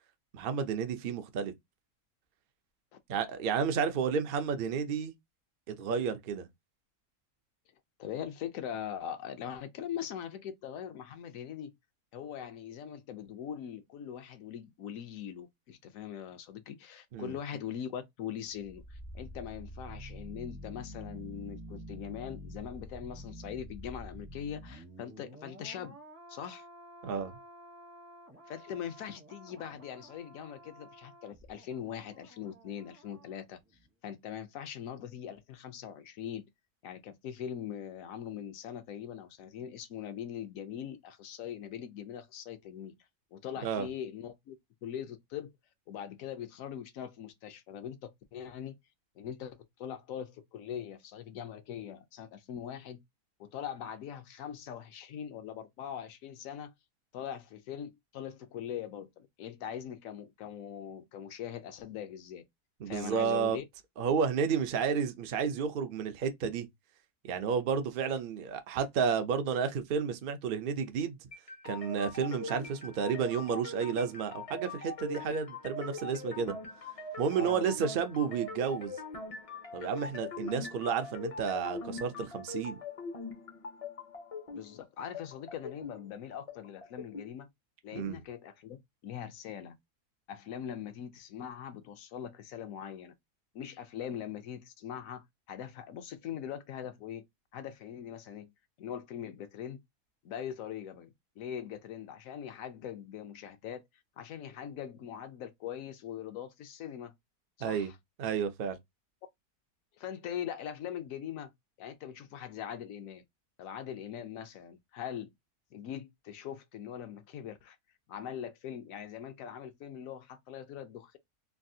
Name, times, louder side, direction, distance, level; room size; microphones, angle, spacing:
voice 1, 0.3-1.5 3.1-5.1 5.7-6.5 17.1-17.4 27.0-27.4 43.6-43.9 62.8-63.6 64.0-66.7 67.2-71.2 71.6-76.5 77.2-79.0 79.7-82.8 87.9-88.2 107.6-107.9 108.2-108.8, right 6 dB, 80° right, 0.4 m, -31 dB
voice 2, 8.0-11.7 12.1-26.0 26.3-26.7 28.5-33.6 34.0-36.4 36.8-42.9 43.3-45.5 45.9-48.8 49.2-53.0 53.4-56.7 57.1-62.4 62.9-63.6 77.3-77.6 84.5-87.5 87.8-88.8 89.0-89.8 90.3-93.1 93.5-97.2 97.5-98.5 98.8-99.8 100.2-103.8 104.2-107.1 107.6-108.0 110.0-111.5 111.8-113.2 113.6-115.3 115.7-117.8 118.1-121.2, left 9 dB, 70° left, 0.9 m, -41 dB
sound 1, 18.5-33.4 33.7-33.8, equal, 20° right, 0.4 m, -49 dB
sound 2, 71.3-87.3, left 3 dB, 50° left, 0.4 m, -42 dB
3.4 x 2.3 x 2.6 m
omnidirectional pair, 1.6 m